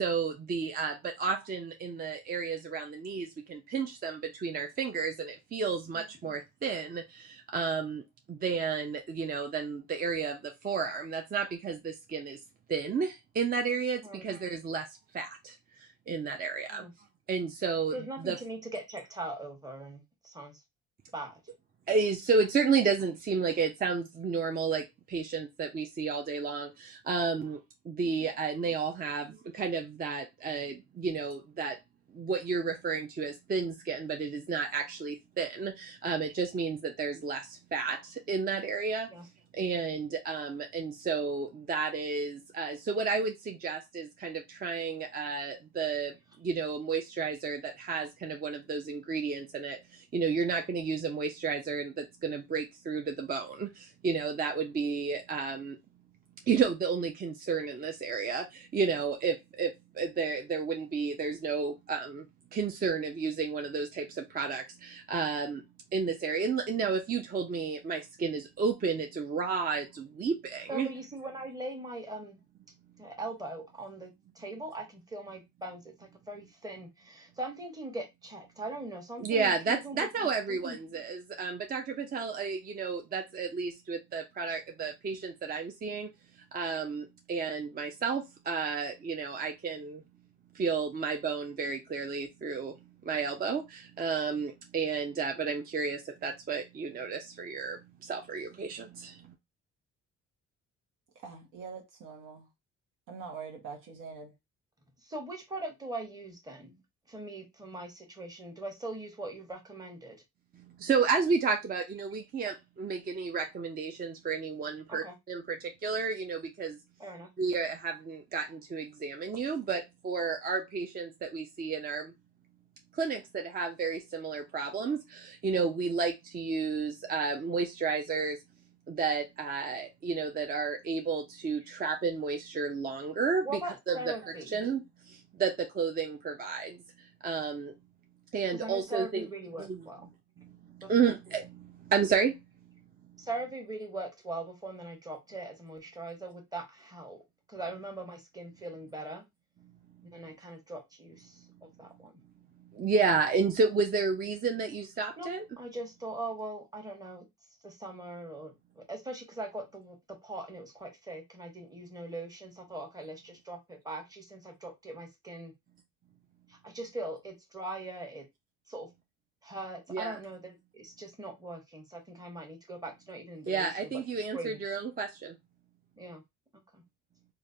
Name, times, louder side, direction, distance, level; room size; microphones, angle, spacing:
voice 1, 0.0-8.0 8.3-12.4 12.7-14.9 15.1-16.9 17.3-18.4 21.9-27.6 27.8-31.8 32.1-39.1 39.5-55.8 56.5-62.3 62.5-65.6 65.9-70.9 79.2-86.1 86.5-90.0 90.5-99.3 110.5-116.8 117.4-122.1 122.9-128.4 128.9-133.6 133.9-134.0 134.5-137.8 138.3-139.3 139.6-139.8 140.4-142.4 152.6-155.4 169.9-170.2 173.5-175.4, right 5 dB, 30° right, 0.5 m, -32 dB
voice 2, 17.9-20.6 21.1-21.4 39.1-39.2 70.7-72.4 73.0-80.8 105.0-106.8 107.1-110.2 114.9-115.1 117.0-117.3 133.4-134.6 138.5-140.1 140.8-141.1 143.2-147.2 147.5-149.2 150.1-152.2 155.2-157.3 157.6-165.5 166.5-168.2 168.7-168.9 169.4-173.9 174.3-174.6 176.0-176.2 176.7-176.8, right 2 dB, 15° right, 1.0 m, -41 dB
voice 3, 101.1-102.5 103.1-104.3, right 5 dB, 85° right, 1.0 m, -44 dB
3.2 x 2.4 x 2.6 m
cardioid pair, 90°, 30 cm